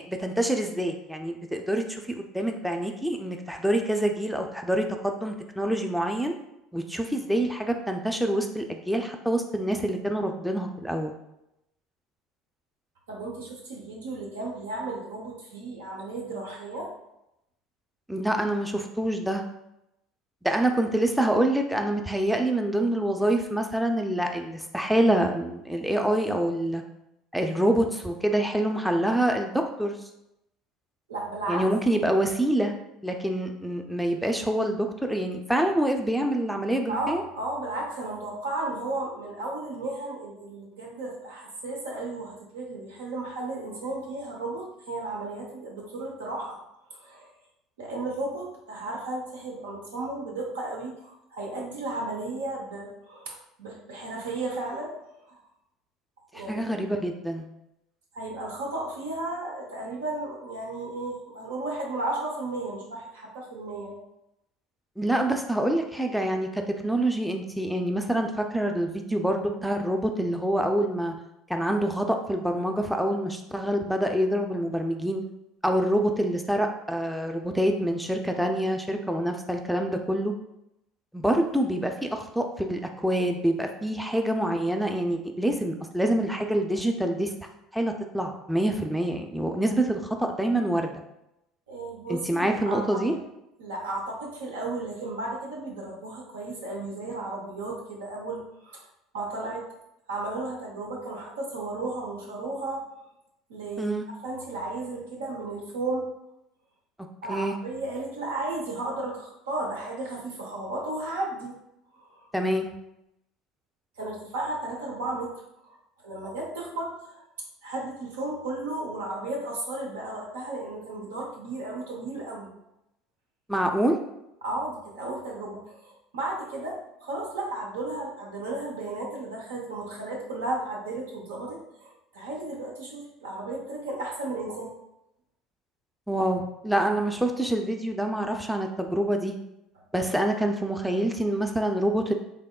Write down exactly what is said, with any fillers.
بتنتشر إزاي؟ يعني بتقدري تشوفي قدّامِك بعينيكِ إنِّك تحضري كذا جيل أو تحضري تقدُّم تكنولوجي معيّن، وتشوفي إزاي الحاجة بتنتشر وسط الأجيال حتى وسط الناس اللي كانوا رافضينها في الأول. طب وأنتِ شُفتِ الفيديو اللي كان بيعمل روبوت فيه عملية جراحية؟ لأ أنا ما شُفتوش ده. ده أنا كنت لسه هاقول لِك أنا متهيأ لي من ضمن الوظايف مثلًا ال اللي استحالة الAI أو ال الrobots وكده يحلّوا محلها الdoctors. لأ يعني هو بالعكس. ممكن يبقى وسيلة، لكن م ما يبقاش هو الدكتور يعني فعلًا واقف بيعمل عملية جراحية؟ آه، آه بالعكس أنا متوقعة إن هو من أول المهن اللي اللي بجد هتبقى حساسة أوي وهتتلغي ويحل محل الإنسان فيها الروبوت، هي العمليات ال دكتور الجراحة. لإن الروبوت عارفة أنتِ هيبقى متصمم بدقة أوي، هيأدّي العملية ب ب بحرفية فعلًا. دي حاجة يعني غريبة جدًا. هيبقى الخطأ فيها تقريبًا يعني إيه، هنقول واحد من عشرة في المِيّة مش واحد حتى في المِيّة. لأ بس هاقول لِك حاجة يعني كتكنولوجي أنتِ يعني مثلًا فاكرة الفيديو برضه بتاع الروبوت اللي هو أول ما كان عنده خطأ في البرمجة، فأول ما اشتغل بدأ يضرب المبرمجين، أو الروبوت اللي سرق آآ روبوتات من شركة تانية، شركة منافسة، الكلام ده كله، برضه بيبقى في أخطاء في الأكواد، بيبقى في حاجة معيّنة يعني لازم، أصل لازم الحاجة الdigital دي استحالة تطلع مية في المية يعني ونسبة الخطأ دايمًا واردة. آآ أنتِ معايا بُصّي في النقطة أعتقد دي؟ لأ، أعتقد في الأول، لكن بعد كده بيدرّبوها كويس أوي، زي العربيات كده أول ما طلعت عملوا لها تجربة كانوا حتى صوّروها ونشروها ل إمم. عارفة أنتِ العازل كده من الفوم، أوكي. العربية قالت لأ عادي هاقدر أتخطاه، ده حاجة خفيفة هاخبطه وهاعدّي. تمام. كان ارتفاعها تلاتة، أربعة متر، فلمّا جات تخبط هدِّت الفوم كلّه والعربية اتأثّرت بقى وقتها، لإنه كان جدار كبير أوي، طويل أوي. معقول! آه، دي كانت أول تجربة. بعد كده خلاص لأ، عدّلوا لها عدّلوا لها البيانات اللي دخلت، المدخلات كلّها اتعدّلت واتضبطت، تعالي دلوقتي شوفي العربية بتركن أحسن من الإنسان. واو! لأ أنا ما شُفتش الفيديو ده، ما أعرفش عن التجربة دي، بس أنا كان في مخيلتي إن مثلًا روبوت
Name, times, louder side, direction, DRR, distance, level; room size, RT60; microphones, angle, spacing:
voice 1, 0.1-6.3 6.7-11.1 18.1-19.4 20.4-26.8 27.3-30.0 31.5-32.7 33.0-37.2 56.3-57.4 65.0-71.1 71.5-75.2 75.6-80.3 81.1-87.3 87.7-91.0 92.1-93.1 103.8-104.1 107.3-107.5 112.3-112.7 123.5-124.0 136.1-139.3 139.9-142.1, right 1 dB, ahead, 3 dB, 0.4 m, -26 dB
voice 2, 13.1-16.9 31.1-31.6 36.9-46.6 46.9-47.3 47.8-54.9 55.3-55.4 56.3-56.7 58.1-63.9 91.7-93.2 93.6-98.8 99.1-99.7 100.1-102.8 103.5-103.9 104.2-106.1 107.2-111.6 111.9-112.3 114.0-115.8 116.0-117.2 117.6-122.5 124.4-134.7, right 2 dB, 80° right, -1 dB, 0.8 m, -34 dB
3.5 x 3.4 x 2.3 m, 0.85 s
hypercardioid pair, 70°, 0 cm